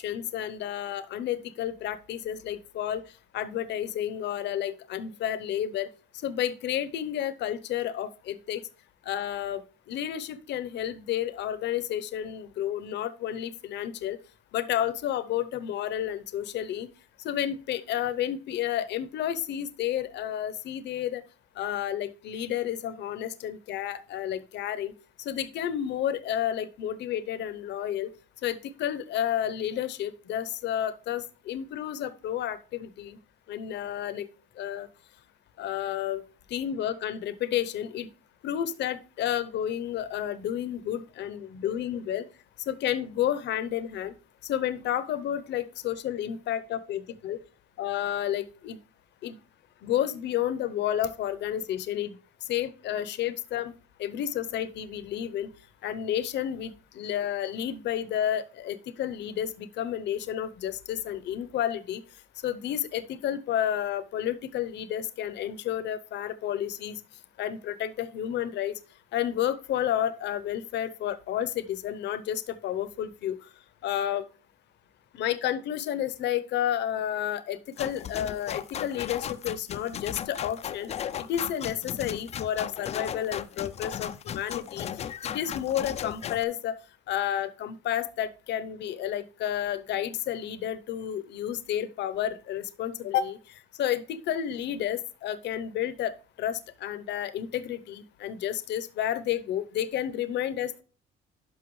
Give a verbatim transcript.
and uh, unethical practices like false advertising or uh, like unfair labor. So by creating a culture of ethics, uh, leadership can help their organization grow not only financial but also about the moral and socially. So when pa- uh, when p- uh, employees sees their uh, see their uh, like leader is a honest and care uh, like caring, so they become more uh, like motivated and loyal. So ethical uh, leadership thus uh, thus improves a proactivity and uh, like uh, uh, teamwork and reputation. It proves that uh, going uh, doing good and doing well so can go hand in hand. So when talk about like social impact of ethical, uh, like it it goes beyond the wall of organization. It shape, uh, shapes the every society we live in, and nation we uh, lead by the ethical leaders become a nation of justice and inequality. So these ethical uh, political leaders can ensure the fair policies and protect the human rights and work for our uh, welfare for all citizens, not just a powerful few. Uh, my conclusion is like uh, uh, ethical uh, ethical leadership is not just an option, it is a necessary for a survival and progress of humanity. It is more a compass uh, compass that can be uh, like uh, guides a leader to use their power responsibly. So ethical leaders uh, can build a trust and uh, integrity and justice where they go. They can remind us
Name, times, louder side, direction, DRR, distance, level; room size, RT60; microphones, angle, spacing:
voice 1, 0.0-3.0 3.3-5.9 6.2-8.6 9.1-14.2 14.5-16.9 17.2-21.2 21.6-24.9 25.2-28.1 28.4-33.2 33.5-34.3 34.6-34.9 35.6-36.2 36.5-38.1 38.4-42.2 42.7-44.1 44.4-47.4 47.8-48.8 49.2-49.4 49.8-52.2 52.5-53.7 54.0-55.5 55.8-62.0 62.4-67.0 67.4-68.7 69.1-73.4 73.8-74.2 75.1-80.9 81.2-86.8 87.1-93.4 93.8-96.1 96.4-100.8, left 10 dB, 55° left, 14 dB, 0.7 m, -31 dB
sound 1, 77.8-86.4, left 9 dB, 30° left, 0.4 m, -36 dB
11.0 x 5.7 x 3.1 m, 0.36 s
cardioid pair, 160°, 21 cm